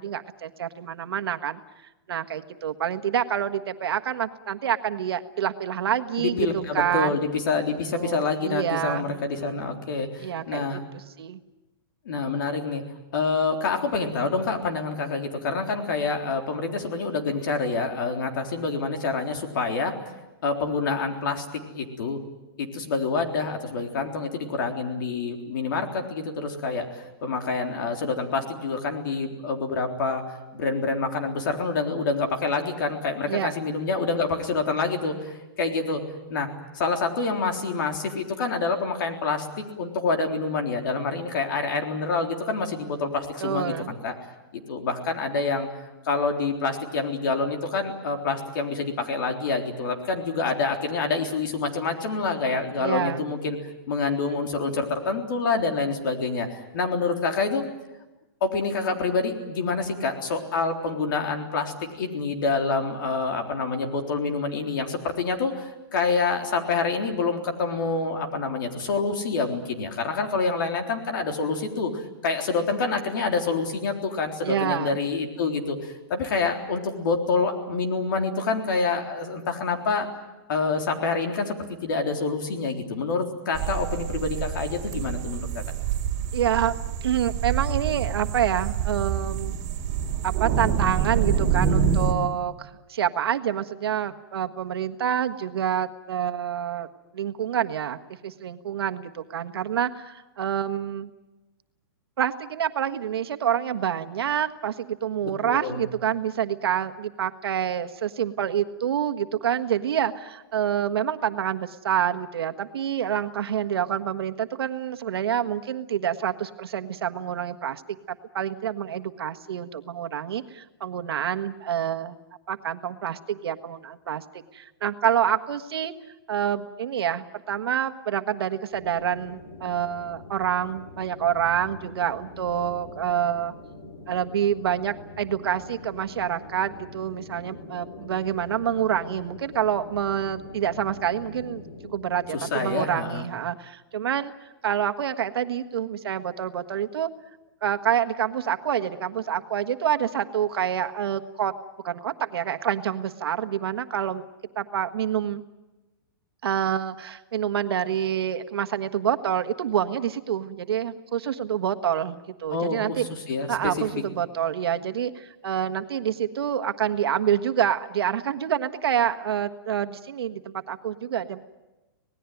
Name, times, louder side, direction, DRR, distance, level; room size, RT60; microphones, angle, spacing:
voice 1, 0.0-1.6 2.1-7.2 7.9-9.6 10.2-10.7 10.9-11.4 33.2-33.5 43.4-43.9 52.8-53.2 74.4-75.0 86.3-86.7 87.0-89.5 90.2-101.1 102.2-122.2 122.5-124.2 124.5-125.9 126.3-133.5 134.1-141.6 141.9-144.3 144.6-147.1 147.6-151.5 151.8-154.2 154.5-155.4 156.4-163.1 163.5-171.4, right 9 dB, 75° right, 7 dB, 1.5 m, -27 dB
voice 2, 6.2-10.8 12.1-12.8 13.1-19.9 20.4-22.2 22.6-30.2 30.5-36.0 36.3-36.5 36.7-44.2 44.5-45.7 46.0-53.6 53.9-57.6 58.4-80.1 80.5-81.6 81.8-85.6 105.2-105.8 142.3-143.3 162.5-163.0 163.3-163.7, left 4 dB, 55° left, 4 dB, 3.7 m, -27 dB
sound 1, 83.5-92.1, right 8 dB, 25° right, 3.7 m, -26 dB
sound 2, 128.7-142.3, left 2 dB, 90° left, 5.1 m, -43 dB
26.0 x 19.0 x 9.3 m, 1.1 s
hypercardioid pair, 170°, 13 cm